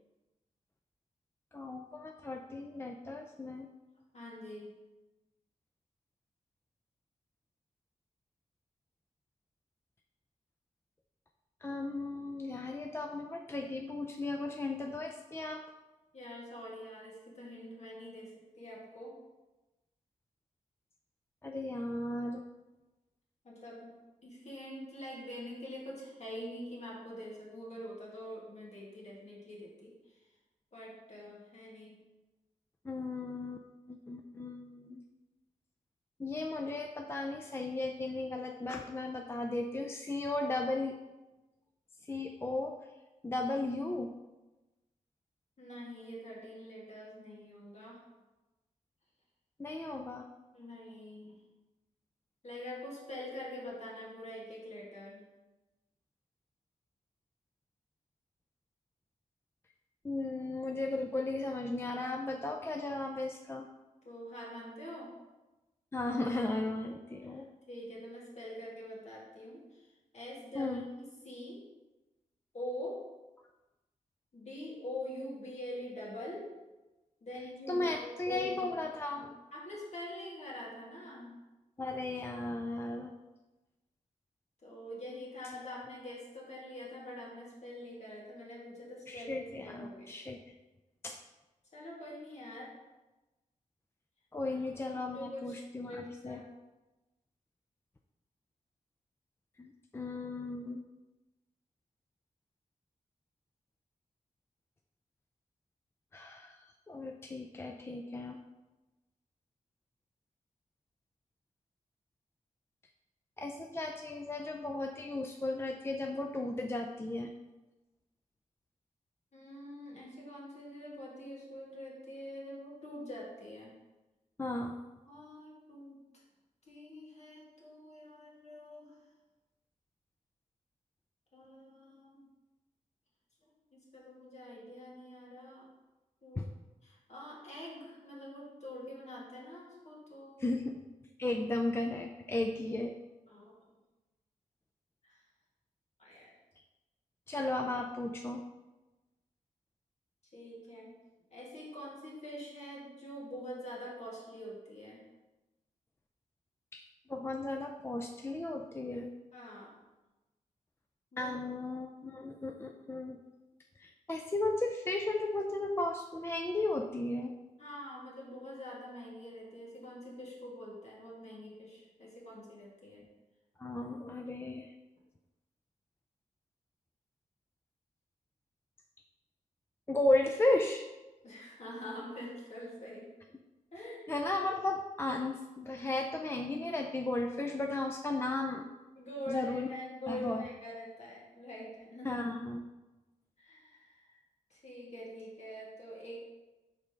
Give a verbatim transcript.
Cow को मैं thirteen letters में। हाँ जी। um, यार ये तो आपने बहुत ट्रिकी पूछ लिया, कुछ हिंट दो इसकी आप। यार सॉरी यार, इसकी तो हिंट मैं नहीं दे सकती आपको। अरे यार। मतलब इसकी हिंट लाइक देने के लिए कुछ है ही नहीं कि मैं आपको दे सकूं, अगर होता तो मैं देती, डेफिनेटली देती, बट है नहीं। हम्म, हम्म, ये मुझे पता नहीं सही है कि नहीं गलत, बट मैं बता देती हूँ। सी O double C O double U. नहीं, ये थर्टीन लेटर्स नहीं होगा। नहीं होगा। नहीं, लाइक आपको स्पेल करके बताना है पूरा एक एक लेटर। हम्म, मुझे बिल्कुल ही समझ नहीं आ रहा, आप बताओ क्या जवाब है इसका। तो हार मानते हो? हाँ मैं हार मानती हूँ। ठीक है, तो मैं स्पेल करके बताती हूँ। S hmm. Double C O D O you B L E double, then तो यू मैंने तो ओ। यही बोला था। आपने स्पेल नहीं करा था ना। अरे यार। तो यही था, मतलब आपने गेस तो कर लिया था बट आपने स्पेल नहीं करा था, मैंने पूछा था स्पेल शिट कैसे यार करोगे। शिट। चलो कोई नहीं यार। कोई नहीं, चलो अब तो मैं कुछ पूछती हूँ ट्रिकी आपसे। सा। हम्म, और ठीक है ठीक है। ऐसी क्या चीज है जो बहुत ही यूजफुल रहती है जब वो टूट जाती है। हम्म ऐसी कौन सी चीज़ बहुत ही यूजफुल रहती है जब वो टूट जाती है? हाँ। और टूटती है तो यार अ, इसका तो मुझे आइडिया नहीं आ रहा। तो आ, एग, मतलब वो तोड़ के बनाते हैं ना उसको तो। एकदम करेक्ट, एक ही है। हाँ। हाँ यार। चलो अब आप पूछो। ठीक है, ऐसी कौन सी फिश है जो बहुत ज्यादा कॉस्टली होती है? बहुत ज्यादा कॉस्टली होती है। हाँ, वो। अम्म, ऐसी कौन सी फिश है जो बहुत ज्यादा कॉस्ट महंगी होती है। हाँ, मतलब बहुत ज्यादा महंगी रहती है, ऐसी कौन सी फिश को बोलते हैं बहुत महंगी फिश? ऐसी कौन सी रहती है? अम, अरे गोल्ड फिश। हाँ बिल्कुल सही। है ना, मतलब आंस है तो महंगी नहीं रहती गोल्ड फिश, बट हाँ उसका नाम गोल्ड जरूरी है, होता है गोल्ड बहुत। महंगा रहता है, राइट। हाँ हाँ। ठीक है ठीक है, तो एक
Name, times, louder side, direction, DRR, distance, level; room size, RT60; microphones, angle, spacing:
voice 1, 1.5-3.7 11.6-15.6 21.4-22.4 32.8-35.0 36.2-41.0 42.1-42.8 43.2-44.1 49.6-50.3 60.0-63.7 65.9-67.5 70.5-70.8 77.7-79.4 81.8-83.1 89.1-90.4 91.0-91.2 94.3-96.4 99.6-100.8 106.1-106.6 106.9-108.4 113.4-117.3 124.4-124.8 136.4-136.5 140.4-140.7 141.2-142.9 147.3-148.4 156.7-156.8 157.1-159.1 161.2-163.2 163.8-167.3 173.6-174.7 179.9-180.9 184.1-188.7 189.3-189.7 190.1-190.4 192.0-192.6, left 2 dB, 20° left, 3 dB, 0.4 m, -35 dB
voice 2, 4.1-4.7 16.1-19.1 23.4-23.9 24.2-30.2 30.7-31.9 45.6-48.0 50.5-51.3 52.4-55.2 64.0-65.1 67.2-70.8 71.2-71.6 72.5-73.0 74.3-76.5 77.2-78.7 79.5-81.4 84.6-90.1 91.7-92.7 94.4-94.5 94.9-96.5 119.3-123.7 125.0-126.0 126.7-129.0 131.3-132.2 133.7-135.7 136.2-136.5 136.8-140.4 143.3-143.5 145.0-145.2 146.0-146.3 150.3-150.9 151.3-155.0 159.3-159.7 161.1-161.3 167.6-173.1 181.2-183.1 183.7-184.2 189.0-192.1 193.4-194.2 194.5-196.2, left 1 dB, 55° left, -4 dB, 2.1 m, -45 dB
5.1 x 4.1 x 5.0 m, 1.1 s
wide cardioid pair, 80°, 14 cm